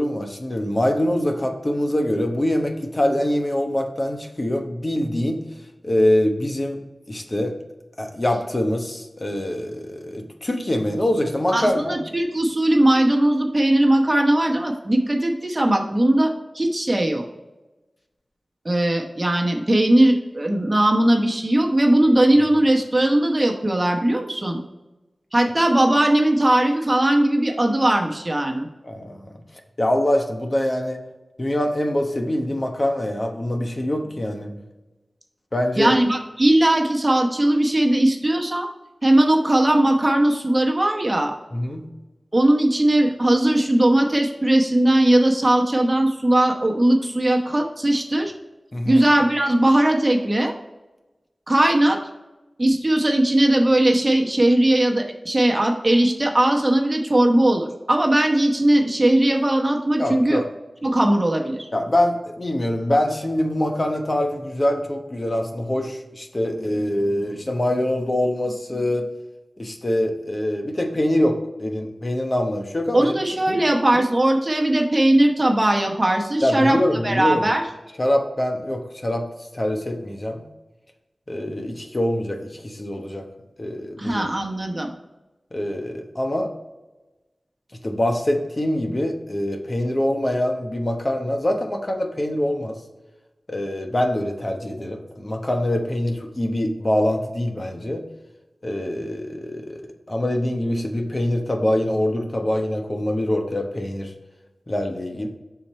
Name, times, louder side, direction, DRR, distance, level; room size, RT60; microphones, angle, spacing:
voice 1, 0.0-5.4 5.8-6.8 7.1-7.5 8.0-12.0 28.8-29.3 29.8-31.0 31.4-34.6 35.5-35.9 41.5-41.9 48.7-49.0 60.0-60.5 61.7-69.1 69.6-73.1 73.5-73.6 76.4-77.5 78.0-79.3 79.5-80.4 81.3-83.2 83.6-84.2 85.5-86.5 87.8-92.8 93.5-98.0 98.6-99.8 100.1-104.1 104.7-105.3, left 1 dB, 40° left, 3 dB, 1.0 m, -24 dB
voice 2, 11.5-17.3 18.6-24.6 25.3-28.7 35.8-38.7 39.0-41.3 42.3-48.3 48.9-50.5 51.5-52.0 52.6-60.4 60.8-61.7 72.9-76.8 77.0-77.6 84.0-84.9, right 1 dB, 30° right, 2 dB, 1.0 m, -19 dB
5.8 x 4.3 x 4.2 m, 1.1 s
cardioid pair, 45°, 0 cm